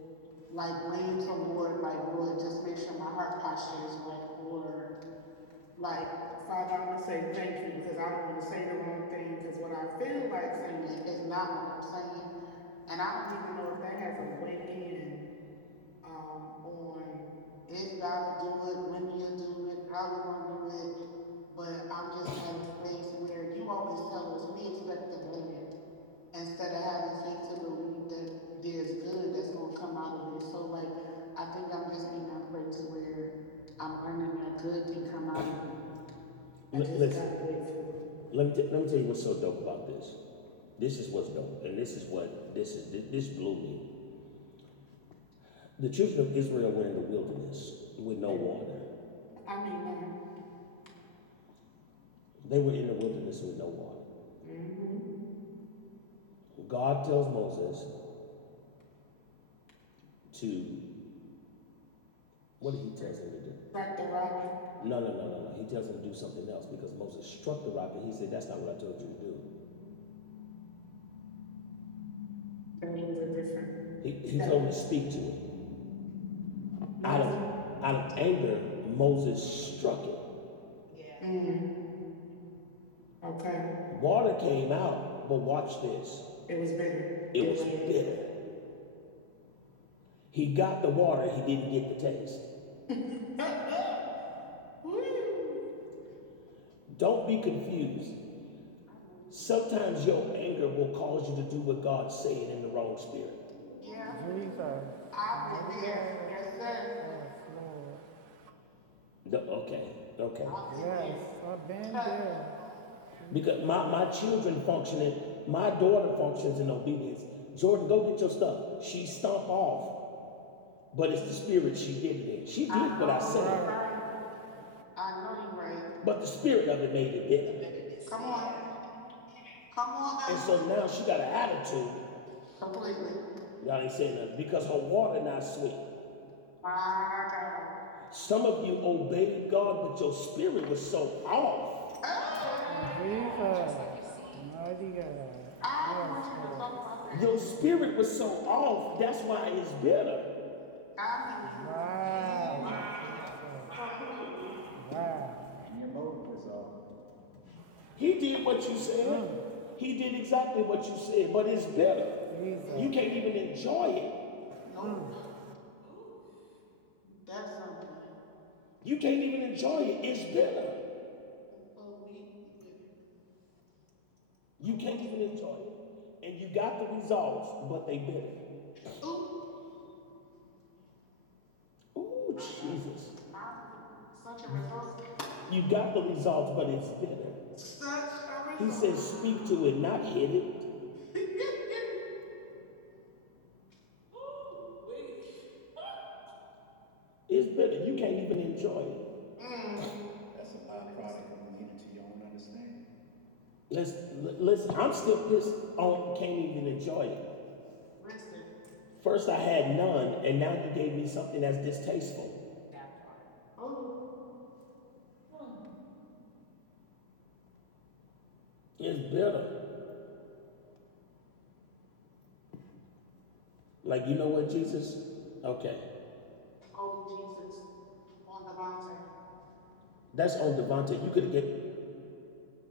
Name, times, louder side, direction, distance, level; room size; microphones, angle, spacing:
voice 1, 0.5-4.9 5.8-6.1 6.5-12.6 12.9-15.2 16.0-17.3 17.7-20.9 21.5-25.6 26.3-28.3 28.5-33.3 33.8-35.8 36.7-38.1 48.3-48.5 49.5-50.1 54.4-55.1 62.6-63.1 63.7-64.5 72.8-73.7 74.4-74.5 77.0-77.3 81.2-81.7 83.2-83.7 86.5-87.1 87.4-87.8 92.9-94.1 94.8-95.6 98.9-99.5 103.7-104.2 105.1-106.9 110.5-111.2 111.9-112.1 121.2-121.4 122.7-124.0 124.5-124.6 125.0-125.8 128.1-128.5 129.3-130.4 132.4-133.2 136.6-137.7 142.0-142.7 145.6-147.3 151.0-151.7 153.8-154.6 162.7-163.2 164.6-165.2 167.0-168.0 171.5-172.9 174.7-175.0 178.8-179.2 183.3-183.8 184.2-185.2 187.6-188.9 191.0-192.0 199.4-199.9 200.9-201.0 208.0-208.4 213.6-214.0 226.7-227.6 228.3-229.0, left 1 dB, 55° left, 2.6 m, -36 dB
voice 2, 36.7-37.3 38.3-40.1 40.8-43.8 45.6-47.7 48.0-48.8 52.4-54.0 56.5-57.8 60.3-60.8 62.6-63.6 64.8-69.5 69.9-70.6 71.1-72.8 73.9-80.2 84.0-86.2 87.3-88.2 90.3-92.4 96.9-98.1 99.3-103.4 109.3-110.6 113.3-115.2 115.5-117.2 117.5-119.9 120.9-123.6 126.0-127.6 130.3-132.0 133.6-135.8 138.1-142.0 147.1-150.3 157.5-157.6 158.0-159.3 159.8-162.2 162.8-164.1 168.8-170.8 174.6-175.7 176.2-178.3 178.8-179.0 182.0-183.1 184.4-184.7 185.5-187.3 188.6-190.5 197.3-199.1 199.8-200.0 203.7-207.2 209.0-212.3 218.8-219.5 223.8-224.9 225.4-225.9 230.1-231.4, left 6 dB, 75° left, 0.6 m, -31 dB
voice 3, 80.9-81.5 87.5-88.4 127.4-128.7 142.8-144.5 152.0-153.4 182.2-182.8 212.6-213.3, left 1 dB, 35° left, 1.1 m, -48 dB
voice 4, 103.5-104.6 142.1-143.8 151.5-151.8 152.6-154.8 165.8-166.6 188.9-189.8 194.1-195.5 195.7-196.3 215.3-215.6, right 1 dB, 45° right, 3.4 m, -44 dB
voice 5, 104.0-106.7 107.0-108.5 110.7-113.9 123.2-123.8 124.3-124.8 142.7-143.9 144.3-146.7 151.5-153.7 154.7-155.8 157.6-158.0 159.0-159.3 159.7-159.8 162.3-163.0 164.5-165.5, right 7 dB, 75° right, 1.1 m, -38 dB
voice 6, 152.0-152.8 155.6-156.7 200.3-202.8, right 2 dB, 30° right, 0.5 m, -43 dB
18.5 x 17.0 x 2.5 m
omnidirectional pair, 1.8 m